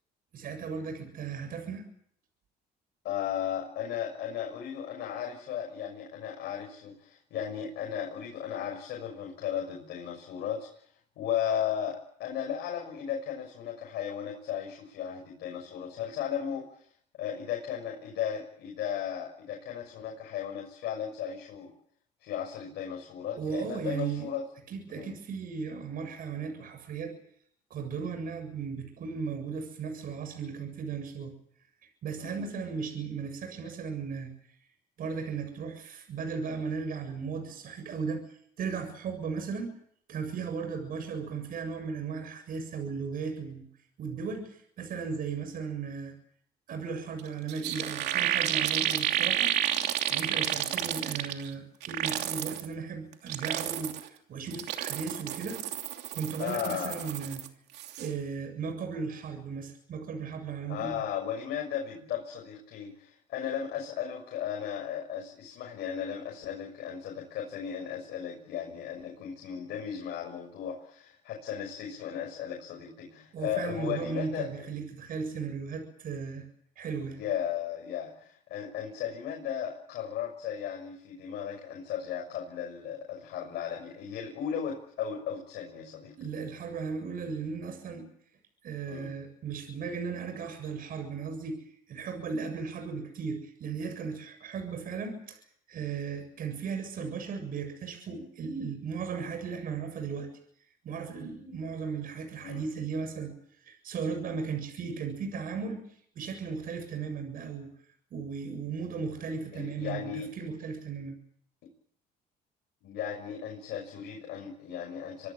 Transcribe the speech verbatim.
وساعتها برضك انت هتفنى. آه، أنا أنا أريد أن أعرف، يعني أنا أعرف يعني أنا أريد أن أعرف سبب انقراض الديناصورات. وأنا لا أعلم إذا كانت هناك حيوانات تعيش في عهد الديناصورات. هل تعلم آه، إذا كان إذا إذا إذا كانت هناك حيوانات فعلا تعيش في عصر الديناصورات؟ لأن واه يعني الديناصورات. اكيد اكيد في اقمار حيوانات وحفريات قدروها انها بتكون موجوده في نفس العصر اللي كان فيه ديناصورات. بس هل مثلا مش ما نفسكش مثلا برضك انك تروح في بدل بقى ما نرجع للماضي السحيق قوي ده، ترجع في حقبه مثلا كان فيها برضك بشر وكان فيها نوع من انواع الحداثه واللغات و- والدول، مثلا زي مثلا آه، قبل الحرب العالميه الاولى او بعد الحرب العالميه الاولى بصراحه. يعني انت لو سالتني آه، ايه المكان الوقت اللي انا احب ارجع له واشوف احداثه وكده، كنت اقول لك مثلا آه آه، ما قبل الحرب، مثلا ما قبل الحرب العالميه الاولى. آه ولماذا بالضبط صديقي؟ أنا لم أسألك، أنا أس اسمح لي، أنا لم أسألك، أنت ذكرتني أن أسألك، يعني أنا كنت مندمج مع الموضوع حتى نسيت أن أسألك صديقي. هو آه فعلا هو الموضوع ممتع، لماذا بيخليك تتخيل سيناريوهات آه، حلوة يعني. يا يا أن- أنت لماذا قررت يعني في دماغك أن ترجع قبل ال- الحرب العالمية؟ هي الأولى والت- أو أو الثانية صديقي؟ ال- الحرب العالمية الأولى، لأن أنا أصلا مم. آه، مش في دماغي إن أنا أرجع أحضر الحرب. أنا قصدي الحقبة اللي قبل الحرب بكتير، لأن ديت كانت حقبة فعلا آه، كان فيها لسه البشر بيكتشفوا ال- ال- معظم الحاجات اللي إحنا نعرفها دلوقتي. معرف ال- معظم الحاجات الحديثة اللي هي مثلا ثورات بقى، ما كانش فيه، كان فيه تعامل بشكل مختلف تماما بقى و- و- وموضة مختلفة تماما يعني وتفكير مختلف تماما. يعني أنت تريد أن يعني أن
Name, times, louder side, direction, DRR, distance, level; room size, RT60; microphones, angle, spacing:
voice 1, 0.3-1.8 23.4-24.3 24.7-27.1 27.7-31.3 32.0-34.5 35.0-38.2 38.6-39.7 40.1-43.7 44.0-46.1 46.7-49.5 50.1-55.6 56.1-57.4 58.0-61.0 73.3-76.5 76.8-77.2 86.2-88.1 88.6-95.4 95.7-100.3 100.8-103.3 103.6-105.8 106.2-107.7 108.1-111.1, right 5 dB, 55° right, 6 dB, 7.6 m, -36 dB
voice 2, 3.0-10.9 11.2-16.8 17.1-21.7 22.2-24.4 24.9-25.1 32.2-32.5 50.4-50.7 56.4-57.1 60.7-74.7 77.2-86.1 88.9-89.1 102.4-102.7 109.5-110.3 112.8-115.3, left 9 dB, 75° left, 0 dB, 6.6 m, -36 dB
sound 1, 47.2-47.3 47.5-51.5 51.8-52.6 53.1-54.1 54.5-57.5 57.7-58.1, right 11 dB, 80° right, 2.9 m, -30 dB
26.5 x 17.5 x 8.7 m, 0.65 s
cardioid pair, 110°, 17 cm